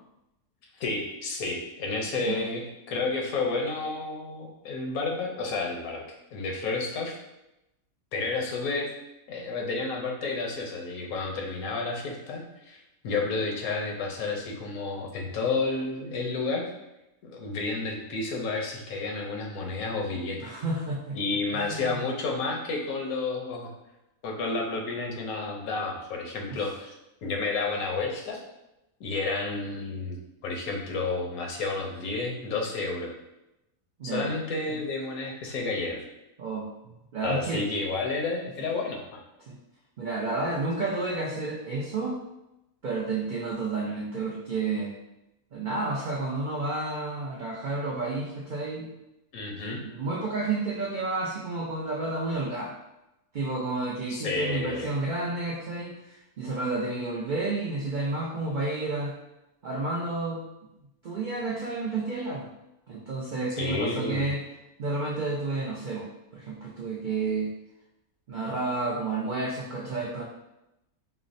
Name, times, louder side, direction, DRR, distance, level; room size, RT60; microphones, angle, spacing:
voice 1, 0.8-6.0 6.3-7.2 8.1-8.9 9.3-16.7 17.2-20.5 21.1-23.7 24.2-26.9 27.2-28.4 29.0-33.1 34.0-36.0 37.2-39.2 49.3-49.8 54.1-54.9 63.6-64.3, left 3 dB, 80° left, 1 dB, 1.2 m, -31 dB
voice 2, 20.4-21.2 21.5-22.0 26.5-26.6 34.0-34.2 36.4-37.6 39.5-39.6 40.0-42.2 42.8-44.9 45.5-48.9 49.8-52.8 53.3-59.1 59.6-60.4 61.0-62.5 62.9-64.4 64.8-66.1 66.3-67.5 68.3-70.2, right 3 dB, 70° right, -4 dB, 0.4 m, -31 dB
5.5 x 2.0 x 2.5 m, 0.90 s
omnidirectional pair, 1.5 m